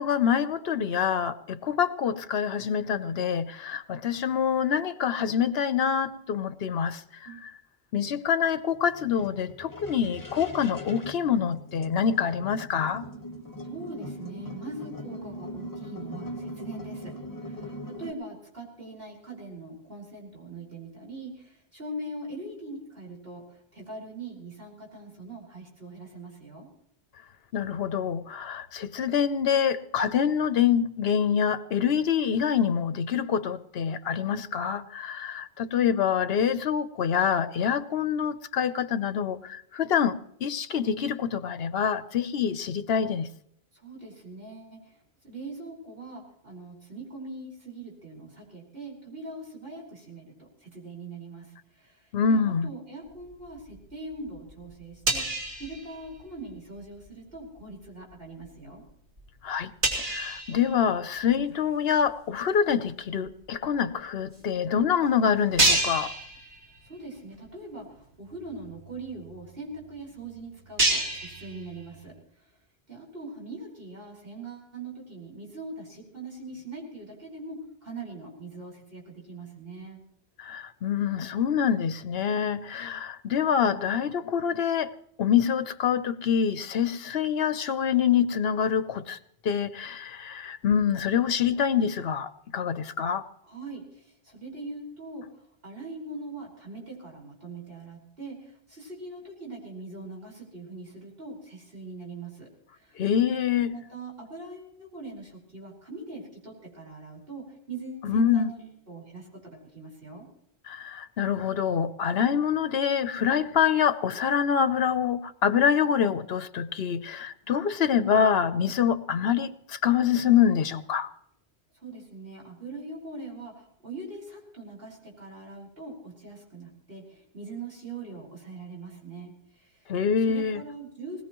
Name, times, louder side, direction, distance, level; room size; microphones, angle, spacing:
voice 1, 0.0-7.0 7.9-13.0 27.5-43.3 52.1-52.7 59.4-59.7 60.0-66.1 80.4-84.9 85.2-89.2 89.4-93.2 103.0-103.8 108.0-108.5 110.7-121.1 129.9-130.6, left 7 dB, 65° left, 1.0 m, -26 dB
sound 1, 8.5-18.1, left 1 dB, 15° left, 1.8 m, -40 dB
voice 2, 13.7-17.2 17.4-26.7 43.7-44.9 45.2-58.8 66.8-72.4 72.9-80.0 93.4-103.0 103.7-110.3 121.7-129.8 130.3-131.2, right 2 dB, 60° right, 5.2 m, -42 dB
sound 2, 53.2-53.9 54.2-56.5 56.8-57.1 57.6-57.9 58.4-58.5 58.9-59.0 59.2-59.3 59.8-61.5 62.1-62.2 63.3-63.4 63.5-63.7 64.3-64.4 64.8-64.9 65.5-67.0 67.3-67.5 68.0-68.1 68.3-72.1, right 2 dB, 85° right, 3.3 m, -29 dB
20.0 x 20.0 x 3.1 m
omnidirectional pair, 1.1 m